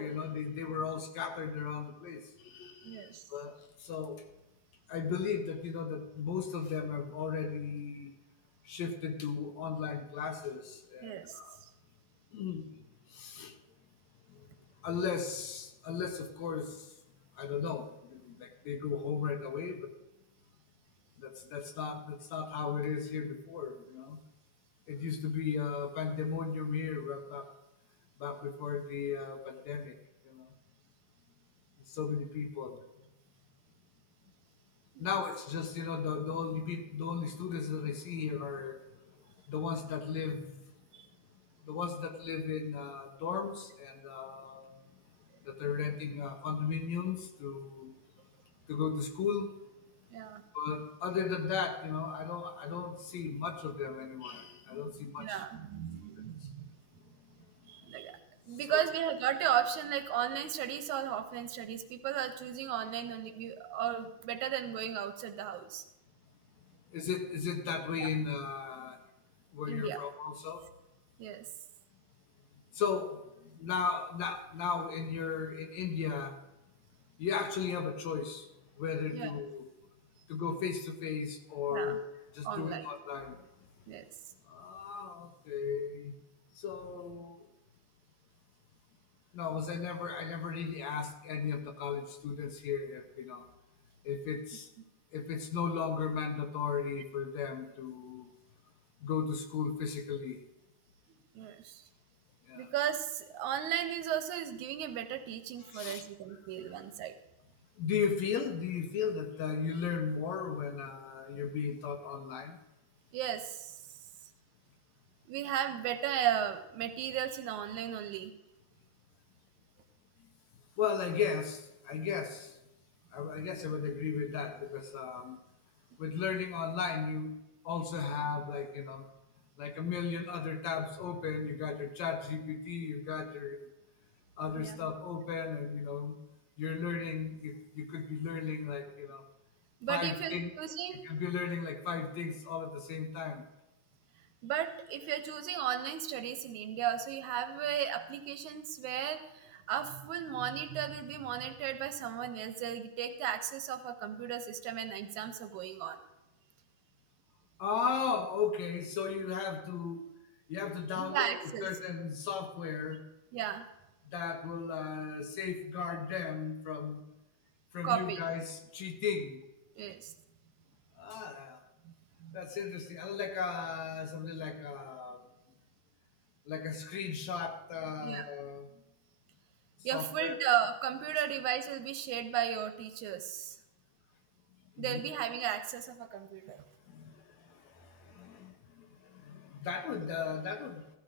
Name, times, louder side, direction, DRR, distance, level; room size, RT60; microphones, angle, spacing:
voice 1, 0.0-4.2 4.9-8.1 8.7-11.6 12.3-12.7 13.1-13.5 14.3-14.5 14.8-16.9 17.4-19.9 21.2-24.2 24.9-27.5 28.2-30.0 30.3-30.5 31.9-32.8 35.0-38.8 39.5-40.6 41.6-44.7 45.4-47.9 48.7-49.5 50.5-55.4 56.4-56.5 58.5-58.8 66.9-69.0 69.5-70.6 72.7-76.4 77.2-78.5 78.8-79.7 80.3-82.0 82.3-83.4 84.5-86.1 86.6-87.4 89.3-93.5 94.1-94.7 95.1-98.3 99.0-100.4 102.5-102.7 105.7-106.0 107.8-112.6 120.8-122.5 123.1-125.4 126.0-127.3 127.7-129.0 129.6-133.7 134.4-136.2 136.6-139.2 139.9-140.5 141.0-143.4 157.6-160.0 160.5-163.0 164.1-167.0 167.7-169.4 171.0-171.6 172.3-175.2 176.5-178.7 179.8-180.4 184.8-185.0 186.9-190.9, left 6 dB, 75° left, 6 dB, 1.9 m, -36 dB
voice 2, 2.8-3.3 11.0-11.7 35.0-35.1 40.9-41.1 50.1-50.4 55.2-56.7 57.7-58.2 58.5-65.8 68.0-68.1 69.7-70.0 71.2-71.5 79.1-79.3 81.7-82.0 82.5-82.9 83.9-84.1 101.4-101.8 102.6-107.2 113.1-113.8 115.3-118.3 134.6-134.8 139.8-141.0 144.4-156.0 161.0-161.7 163.3-163.6 167.8-168.2 169.8-170.1 171.9-172.0 172.2-172.4 178.0-178.3 179.8-183.6 184.8-186.6, right 10 dB, 85° right, 8 dB, 2.0 m, -35 dB
14.5 x 14.0 x 2.5 m, 0.95 s
omnidirectional pair, 3.5 m